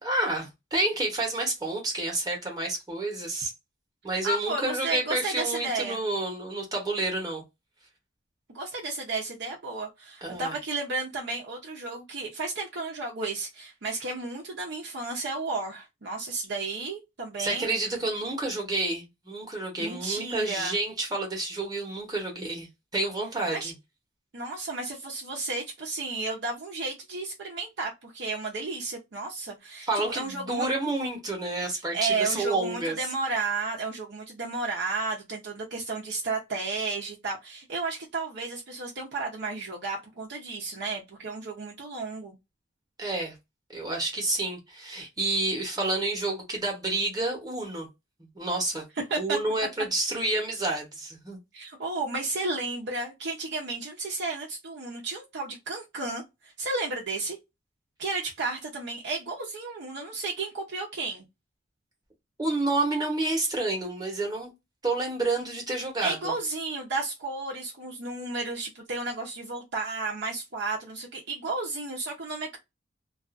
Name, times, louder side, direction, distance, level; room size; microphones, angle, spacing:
voice 1, 0.0-3.5 4.0-7.4 10.2-10.5 17.4-23.7 29.9-33.0 43.0-43.4 43.7-47.9 48.3-48.8 49.2-51.4 62.4-64.5 64.8-66.3, right 2 dB, 20° right, 0.9 m, -29 dB
voice 2, 4.2-6.0 8.5-17.8 19.8-20.8 23.5-23.7 24.3-30.7 31.7-42.4 49.1-49.4 51.5-57.4 58.0-61.2 66.0-72.6, right 3 dB, 60° right, 0.7 m, -33 dB
2.4 x 2.4 x 2.4 m
head